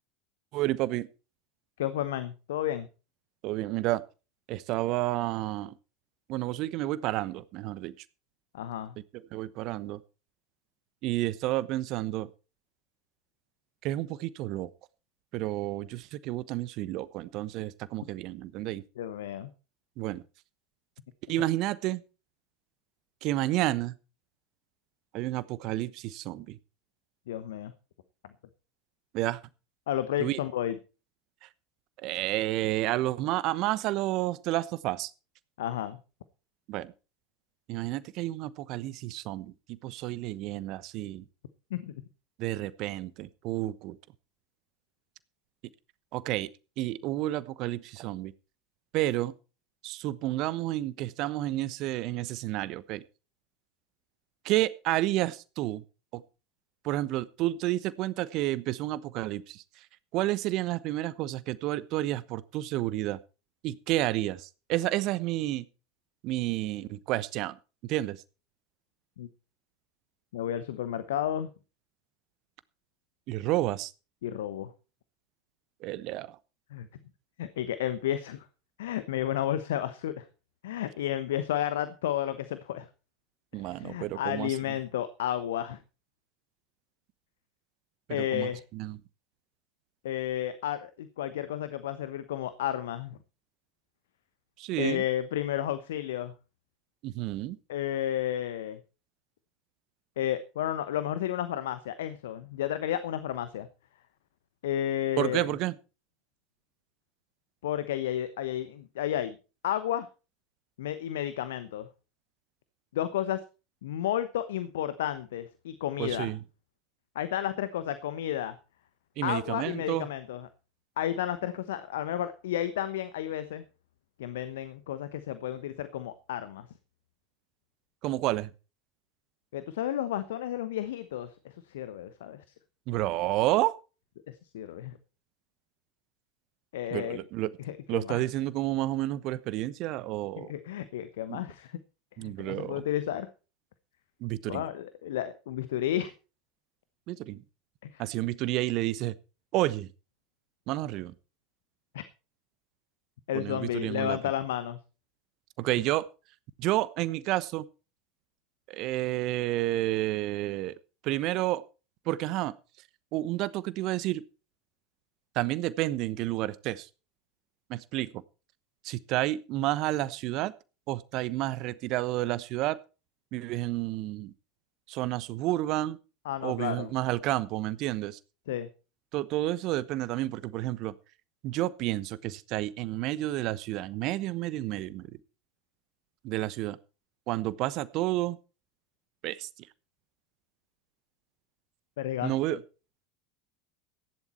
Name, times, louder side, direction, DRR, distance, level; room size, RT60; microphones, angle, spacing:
voice 1, 0.5-1.1 3.4-4.0 4.5-5.7 6.3-7.9 9.3-10.0 11.0-12.3 13.8-14.7 15.3-18.8 20.0-20.2 21.3-22.0 23.2-23.9 25.1-26.6 29.1-29.4 30.2-30.4 31.4-31.5 32.0-35.1 36.7-36.9 37.7-41.2 42.4-44.0 46.1-46.5 46.8-48.3 48.9-49.3 49.8-53.0 54.4-55.8 56.1-56.2 56.8-59.6 60.1-63.2 63.6-65.7 66.2-67.6 67.8-68.2 73.3-73.9 75.8-76.4 83.5-84.6 88.1-89.0 94.6-95.0 97.0-97.6 105.2-105.7 116.0-116.4 119.2-120.1 128.0-128.5 132.9-133.8 136.9-137.5 137.9-140.5 141.3-141.4 142.2-142.8 144.2-144.6 147.1-147.4 148.0-149.1 149.5-149.9 150.7-151.1 153.3-154.2 155.6-156.1 156.6-157.7 158.7-160.7 161.0-161.6 162.1-162.5 163.1-164.2 165.3-166.9 167.7-168.2 168.8-170.5 170.9-172.8 173.3-174.3 174.9-176.0 176.4-178.2 179.1-180.9 181.4-185.1 186.2-186.8 187.3-188.4 189.2-189.7 192.2-192.6, right 16 dB, 50° right, 17 dB, 1.0 m, -30 dB
voice 2, 1.8-2.9 8.5-8.9 19.0-19.5 27.3-27.7 29.9-30.8 35.6-36.0 41.7-41.9 69.2-69.3 70.3-71.5 74.2-74.7 76.7-76.9 77.4-78.5 78.8-80.3 80.6-82.9 83.6-85.8 88.1-88.6 90.0-93.2 94.8-96.3 97.7-98.8 100.2-103.7 104.6-105.5 107.6-109.4 109.6-110.1 110.8-111.9 112.9-113.4 113.8-116.3 117.1-118.6 119.2-120.5 121.0-123.6 124.2-126.7 129.5-132.4 134.3-135.0 136.7-137.2 137.6-138.2 140.4-141.8 142.2-143.3 144.5-146.1 147.8-148.0 151.9-152.0 153.3-154.8 176.2-176.9 178.5-178.7 192.0-192.6, left 11 dB, 70° left, 13 dB, 1.0 m, -32 dB
15.0 x 11.0 x 4.4 m, 0.33 s
figure-of-eight pair, 75°, 0 cm